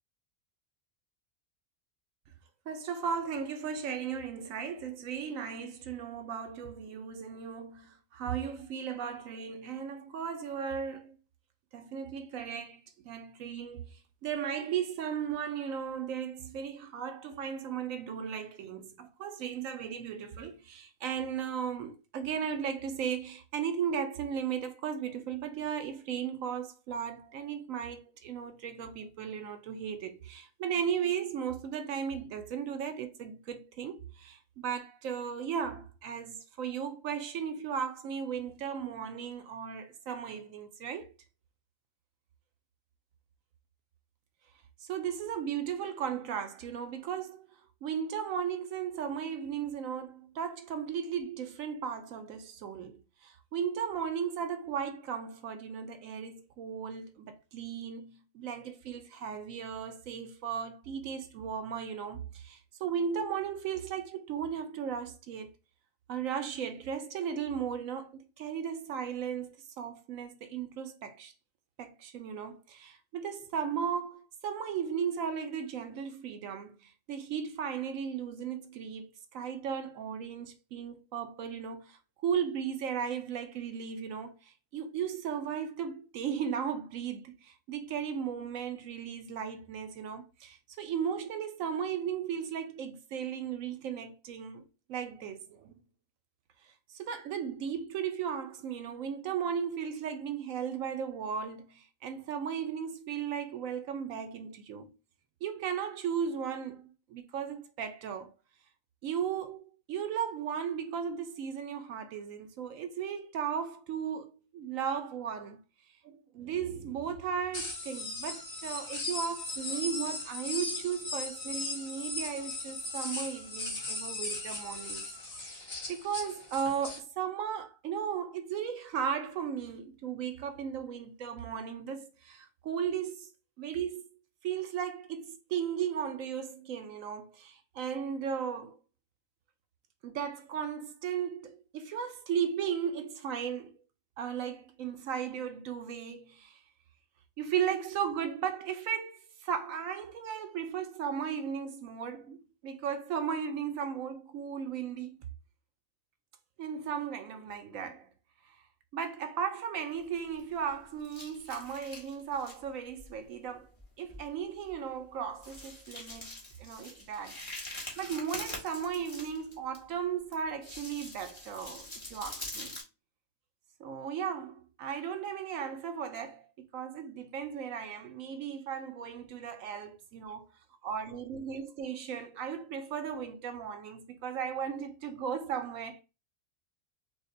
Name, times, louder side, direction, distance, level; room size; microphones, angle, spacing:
voice 1, 2.7-11.2 11.7-41.1 44.8-47.5 47.8-65.6 66.1-71.3 71.8-94.6 94.9-95.8 96.6-104.9 105.4-108.3 109.0-115.6 116.0-125.1 125.4-133.3 133.6-134.1 134.4-138.8 140.0-143.7 144.2-146.6 147.4-155.2 156.6-158.1 158.9-163.7 164.0-172.8 173.8-180.4 180.8-186.0, right 7 dB, 75° right, 1.0 m, -36 dB
sound 1, 117.5-127.0, left 2 dB, 85° left, 2.1 m, -38 dB
sound 2, 159.9-160.7 161.0-162.6 162.9-163.1 163.8-163.9 164.1-164.3 164.7-164.8 165.3-169.8 170.3-172.8, left 1 dB, 25° left, 1.0 m, -44 dB
5.0 x 2.3 x 2.6 m
omnidirectional pair, 1.4 m